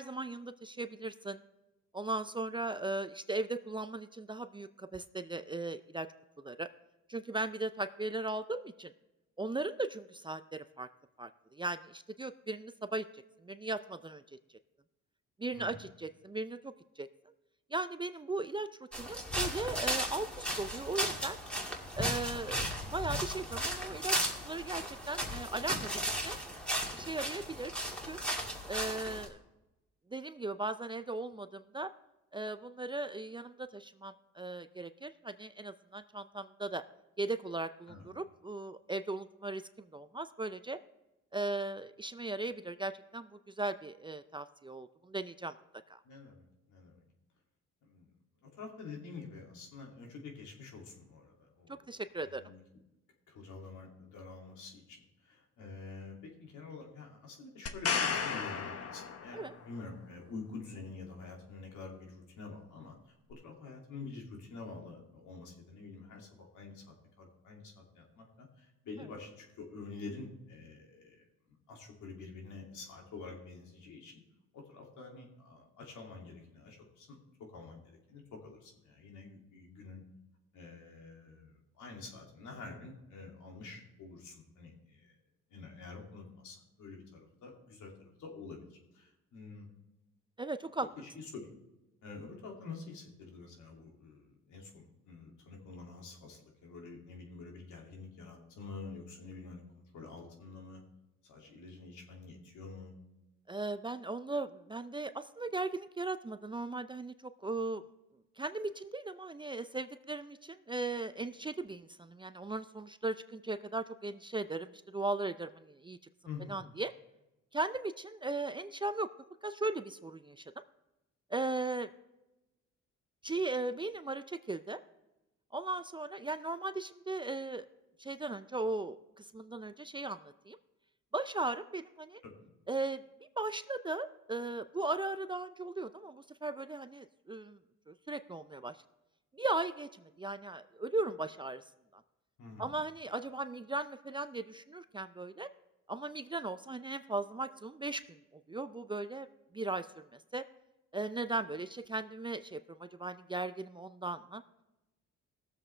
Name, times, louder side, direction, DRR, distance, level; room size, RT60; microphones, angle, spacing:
voice 1, 0.0-1.4 1.9-6.1 6.4-6.7 7.1-8.9 9.4-10.9 11.2-14.4 15.4-17.1 17.7-21.4 22.0-26.4 26.9-28.2 28.7-29.4 30.1-31.9 32.3-36.8 37.2-40.8 41.3-45.5 45.9-46.0 51.7-52.4 59.3-59.6 90.4-90.9 103.5-107.8 108.4-116.0 116.5-116.9 117.5-119.1 119.4-120.4 121.3-121.9 123.2-124.8 125.5-127.6 128.0-130.6 131.1-132.2 132.7-133.0 133.4-137.6 137.9-138.8 139.3-141.6 141.9-142.0 142.6-145.5 145.9-149.3 149.5-150.4 150.9-154.4, right 2 dB, 15° right, 11 dB, 0.4 m, -38 dB
sound 1, 18.9-29.3, equal, 5° left, 2.2 m, -36 dB
voice 2, 46.0-46.4 46.7-47.0 47.8-48.1 48.4-52.6 53.3-74.2 74.5-80.0 80.5-85.2 85.5-89.7 91.0-91.5 92.0-100.8 101.2-102.9 116.2-116.6 132.2-132.3 142.4-142.7, left 4 dB, 75° left, 0 dB, 2.7 m, -48 dB
sound 2, 57.7-59.6 63.3-63.4, left 6 dB, 50° left, 1.1 m, -34 dB
19.0 x 7.4 x 3.3 m, 0.97 s
cardioid pair, 90°, 30 cm